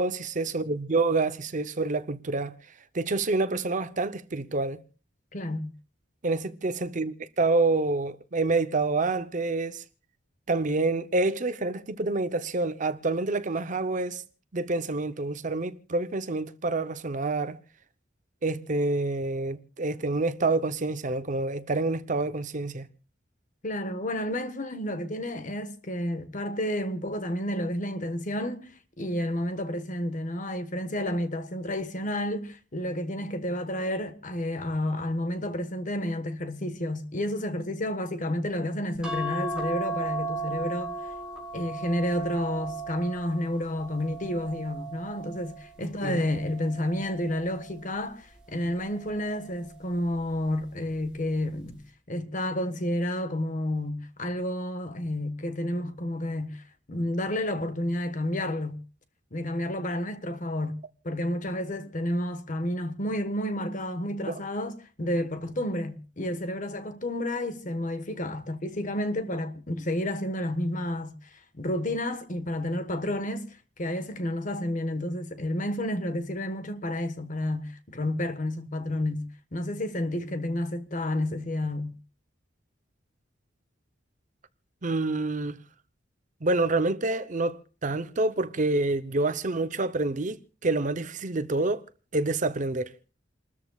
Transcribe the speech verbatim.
sí sé sobre el yoga, sí sé sobre la cultura. De hecho, soy una persona bastante espiritual. Claro. En ese te- sentido, he estado, he meditado antes. También he hecho diferentes tipos de meditación. Actualmente la que más hago es de pensamiento, usar mis propios pensamientos para razonar, este, este, en un estado de conciencia, ¿no? Como estar en un estado de conciencia. Claro, bueno, el mindfulness lo que tiene es que parte un poco también de lo que es la intención y el momento presente, ¿no? A diferencia de la meditación tradicional, lo que tiene es que te va a traer eh, a- al momento presente mediante ejercicios. Y esos ejercicios básicamente lo que hacen es entrenar el cerebro para que tu cerebro eh, genere otros caminos neurocognitivos, digamos, ¿no? Entonces, esto Sí. del pensamiento y la lógica en el mindfulness es como eh, que está considerado como algo eh, que tenemos como que mm, darle la oportunidad de cambiarlo, de cambiarlo para nuestro favor, porque muchas veces tenemos caminos muy, muy marcados, muy trazados de, por costumbre, y el cerebro se acostumbra y se modifica hasta físicamente para seguir haciendo las mismas rutinas y para tener patrones que hay veces que no nos hacen bien. Entonces, el mindfulness lo que sirve mucho es para eso, para romper con esos patrones. No sé si sentís que tengas esta necesidad. Mm, bueno, realmente no tanto porque yo hace mucho aprendí que lo más difícil de todo es desaprender.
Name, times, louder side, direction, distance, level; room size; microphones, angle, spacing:
voice 1, 0.0-2.5 2.9-4.8 6.2-9.8 10.5-14.2 14.5-17.6 18.4-22.9 45.8-46.3 84.8-85.6 86.4-90.4 90.6-91.8 92.1-92.9, right 3 dB, 45° right, 0.8 m, -27 dB
voice 2, 5.3-5.7 23.6-40.9 41.5-51.8 52.1-56.6 56.9-58.8 59.3-73.5 73.8-81.9, left 1 dB, 45° left, 1.3 m, -30 dB
sound 1, 39.0-45.6 46.3-47.7 48.9-49.4 49.7-49.8, right 3 dB, 5° right, 4.7 m, -36 dB
29.0 x 13.5 x 2.4 m
head